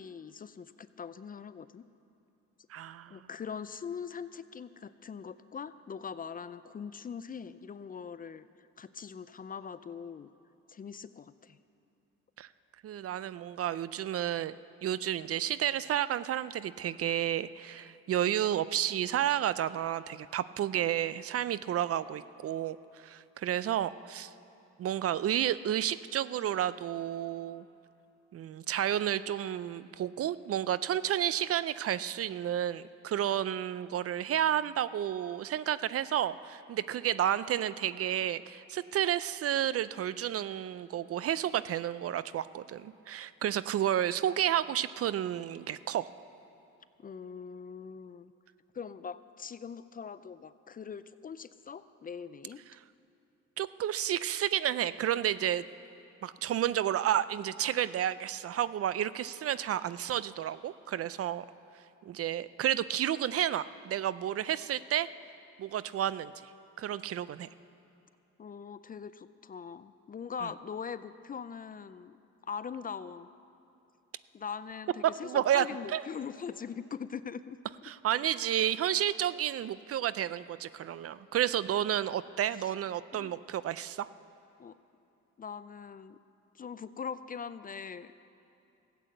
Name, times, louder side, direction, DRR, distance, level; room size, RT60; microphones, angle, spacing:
voice 1, 0.0-1.8 3.1-8.5 8.8-10.3 10.7-11.6 47.0-48.3 48.7-52.6 68.4-72.1 72.5-73.3 74.3-77.6 82.6-82.8 83.1-83.4 84.6-84.8 85.4-86.2 86.5-88.1, left 6 dB, 30° left, 14 dB, 0.4 m, -42 dB
voice 2, 2.7-3.2 12.4-12.5 12.8-14.5 14.8-24.3 24.8-27.6 28.3-46.1 53.6-55.6 56.2-61.4 62.0-65.1 65.6-66.3 66.8-67.5 75.0-76.0 77.9-84.1, right 11 dB, 50° right, 16 dB, 0.4 m, -31 dB
15.0 x 8.4 x 7.8 m, 2.9 s
cardioid pair, 90°, 30 cm